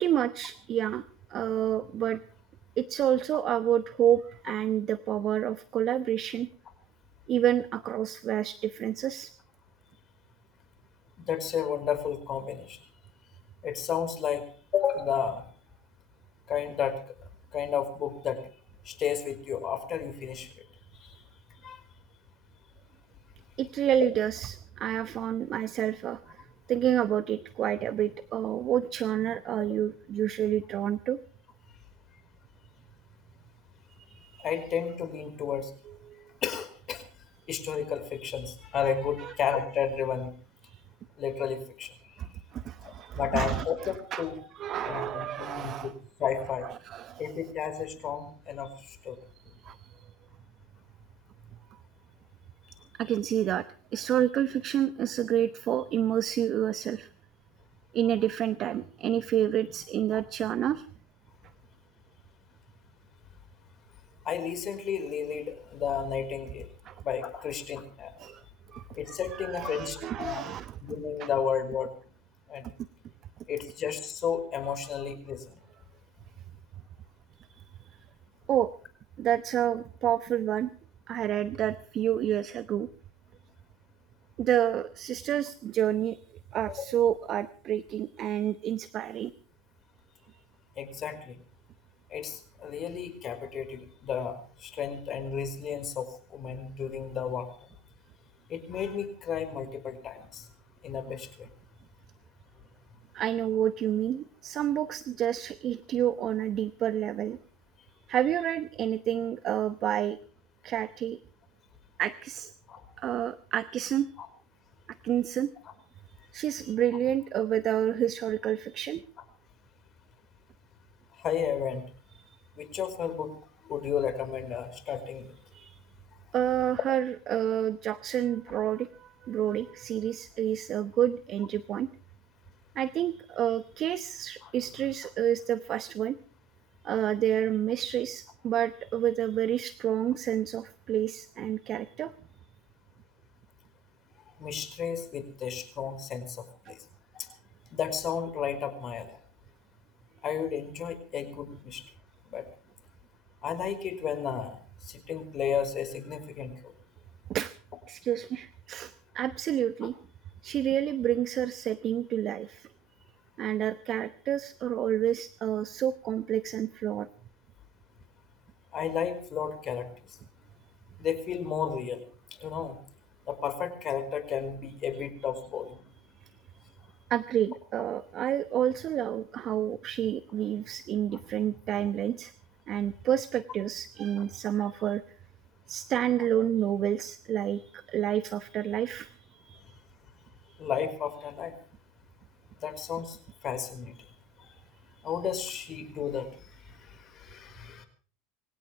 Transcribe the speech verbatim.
Pretty much, yeah. Uh, but it's also about hope and the power of collaboration, even across vast differences. That's a wonderful combination. It sounds like the kind that kind of book that stays with you after you finish it. It really does. I have found myself uh, thinking about it quite a bit. Uh, what genre are you usually drawn to? I tend to lean towards historical fictions or a good character-driven literary fiction, but I am open to sci-fi if it has a strong enough story. I can see that. Historical fiction is great for immersing yourself in a different time. Any favorites in that genre? I recently reread The Nightingale by Christine Hanna. It's set in a French town during the World War Two, and it's just so emotionally resonant. Oh, that's a powerful one. I read that few years ago. The sisters' journey are so heartbreaking and inspiring. Exactly. It's really captivating the strength and resilience of women during the war. It made me cry multiple times in the best way. I know what you mean. Some books just hit you on a deeper level. Have you read anything uh, by Kathy Akis, uh, Atkinson? Atkinson? She's brilliant uh, with her historical fiction. Hi event. Which of her book would you recommend uh, starting with? Uh, her uh, Jackson Brody, Brody series is a good entry point. I think uh, Case Histories is the first one. Uh, they are mysteries, but with a very strong sense of place and character. Mysteries with a strong sense of place. That sound right up my alley. I would enjoy a good mystery, but I like it when uh, sitting plays a significant role. Excuse me. Absolutely. She really brings her setting to life, and her characters are always uh, so complex and flawed. I like flawed characters. They feel more real. You know, the perfect character can be a bit of boring. Agreed. Uh, I also love how she weaves in different timelines and perspectives in some of her standalone novels like Life After Life. Life after life. That sounds fascinating. How does she do that?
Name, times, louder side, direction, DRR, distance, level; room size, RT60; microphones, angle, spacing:
voice 1, 0.0-2.2 2.8-6.5 7.3-9.3 23.6-26.4 26.7-31.2 34.1-34.5 36.1-36.2 39.2-39.3 40.6-40.8 42.2-43.6 44.1-44.3 44.5-45.9 46.8-47.3 49.5-50.1 52.9-57.1 57.9-60.9 66.8-66.9 68.2-68.4 68.7-70.7 71.2-71.3 77.5-77.6 78.5-78.7 79.2-80.7 81.1-82.9 84.4-86.2 86.5-89.3 103.1-107.4 108.1-110.2 110.6-111.2 112.0-112.5 113.0-114.1 115.0-115.5 116.3-119.0 122.2-122.4 125.5-125.8 126.3-131.9 132.7-136.2 136.8-142.1 146.7-146.8 157.3-157.5 157.9-159.9 160.4-162.7 163.4-167.1 176.2-176.3 177.1-182.3 182.7-185.0 185.7-189.8 197.3-197.4, right 11 dB, 45° right, 15 dB, 0.9 m, -29 dB
voice 2, 11.2-12.8 13.6-14.5 14.7-15.4 16.5-17.0 17.5-18.4 18.8-20.6 21.0-21.2 21.6-21.8 24.0-24.1 34.4-35.7 36.4-37.0 37.5-40.3 41.2-41.9 42.8-44.4 44.8-45.9 46.2-46.7 47.2-49.2 64.2-66.7 67.0-68.1 68.9-70.5 70.8-71.9 72.5-72.6 73.5-75.6 86.7-86.8 90.8-91.4 92.1-97.5 98.5-100.5 100.8-101.5 112.7-112.8 114.2-114.3 121.2-121.8 122.6-123.3 123.6-125.3 134.4-134.5 144.4-146.8 147.1-147.3 147.7-149.2 150.2-151.8 152.3-152.4 153.4-156.7 168.7-169.9 171.0-172.0 172.4-172.7 173.3-175.8 184.5-184.6 190.6-191.5 192.6-193.2 193.4-193.9 194.4-194.5 195.0-196.5 196.9-197.9, left 8 dB, 40° left, 8 dB, 5.0 m, -32 dB
24.5 x 16.5 x 3.4 m, 0.41 s
hypercardioid pair, 90°, 0 cm